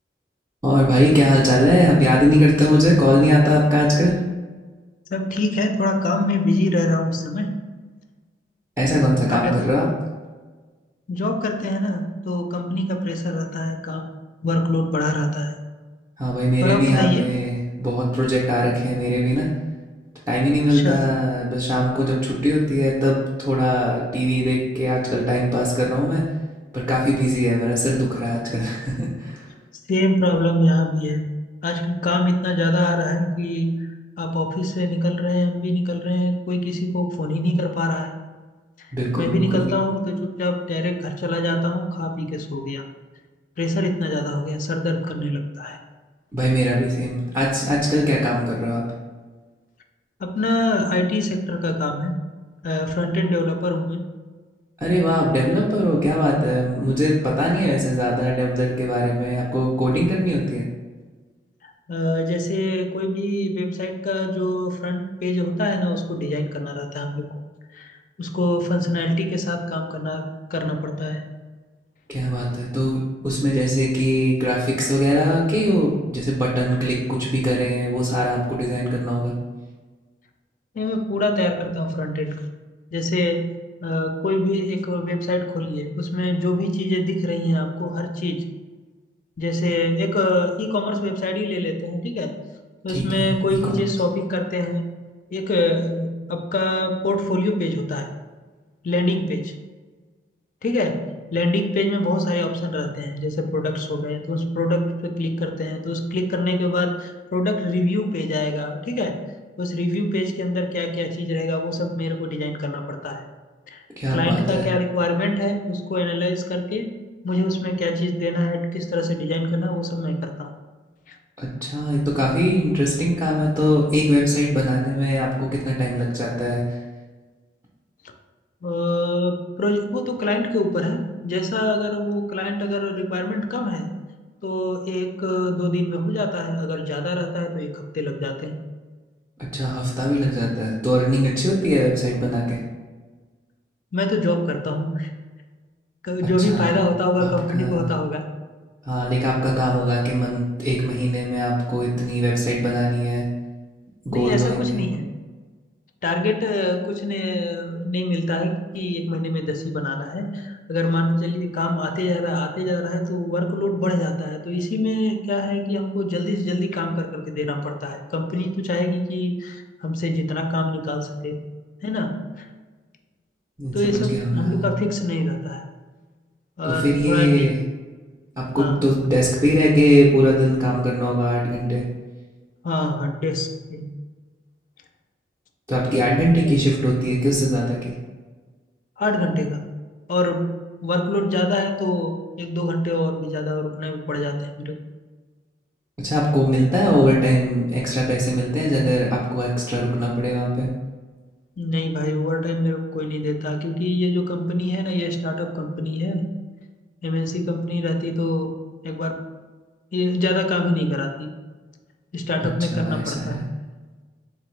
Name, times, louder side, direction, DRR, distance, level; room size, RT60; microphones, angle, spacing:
voice 1, 0.6-4.2 8.8-9.9 16.2-19.5 20.3-26.2 26.7-29.5 38.9-39.7 46.3-48.8 54.8-60.6 72.1-79.3 92.9-93.8 114.0-114.7 121.4-126.8 139.4-142.6 146.4-146.9 147.2-147.9 148.8-153.3 154.1-154.8 173.6-174.8 176.6-177.6 178.4-181.8 185.7-187.9 196.0-200.7 212.4-213.4, equal, 15° right, -4 dB, 0.5 m, -20 dB
voice 2, 5.1-7.5 9.3-9.7 11.1-14.2 14.4-15.6 16.6-17.2 20.7-21.1 29.9-31.3 31.6-33.9 34.2-38.1 39.2-42.8 43.6-45.8 50.2-52.2 52.6-54.0 61.9-67.3 67.7-67.9 68.2-70.2 70.5-71.2 80.7-82.4 82.9-83.5 83.8-88.4 89.4-92.3 92.8-94.8 95.3-98.1 98.8-99.5 100.6-101.0 101.3-109.1 109.6-113.2 113.7-113.8 114.1-116.9 117.2-120.5 121.1-121.2 128.6-133.9 134.4-138.6 143.9-145.1 146.0-148.3 154.1-155.1 156.0-171.4 171.8-172.5 173.7-175.6 176.6-177.5 178.6-178.8 182.6-183.9 189.0-189.7 190.1-190.5 190.8-194.7 201.6-206.2 207.0-208.5 208.8-209.2 209.9-211.3 212.1-213.5, left 1 dB, 45° left, 5 dB, 0.4 m, -24 dB
3.8 x 2.9 x 3.1 m, 1.3 s
head